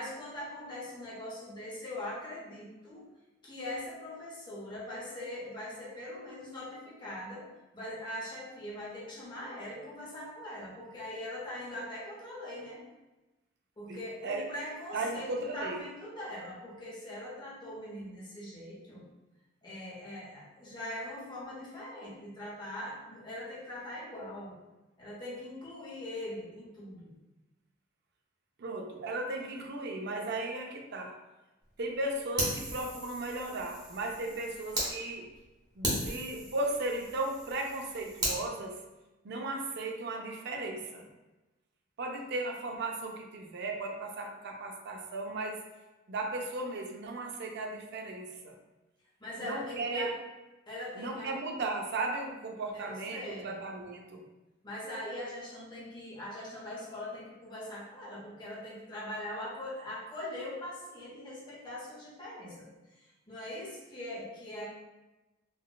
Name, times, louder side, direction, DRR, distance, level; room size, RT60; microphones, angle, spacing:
voice 1, 0.0-3.1 3.4-7.5 7.7-12.8 13.8-19.0 19.6-24.5 25.0-27.1 49.2-50.1 50.7-51.3 52.7-53.6 54.6-62.7 63.3-64.6, left 1 dB, 25° left, -6 dB, 0.9 m, -41 dB
voice 2, 13.9-14.5 14.9-15.8 28.6-31.2 31.8-35.3 35.8-38.8 39.2-41.1 42.0-45.6 46.1-48.6 49.4-50.1 51.0-54.2, right 2 dB, 60° right, 2 dB, 0.5 m, -36 dB
Fire, 32.4-34.9 35.3-35.4 35.8-38.4, right 1 dB, 20° right, 1.0 m, -36 dB
3.8 x 2.3 x 2.3 m, 1.1 s
head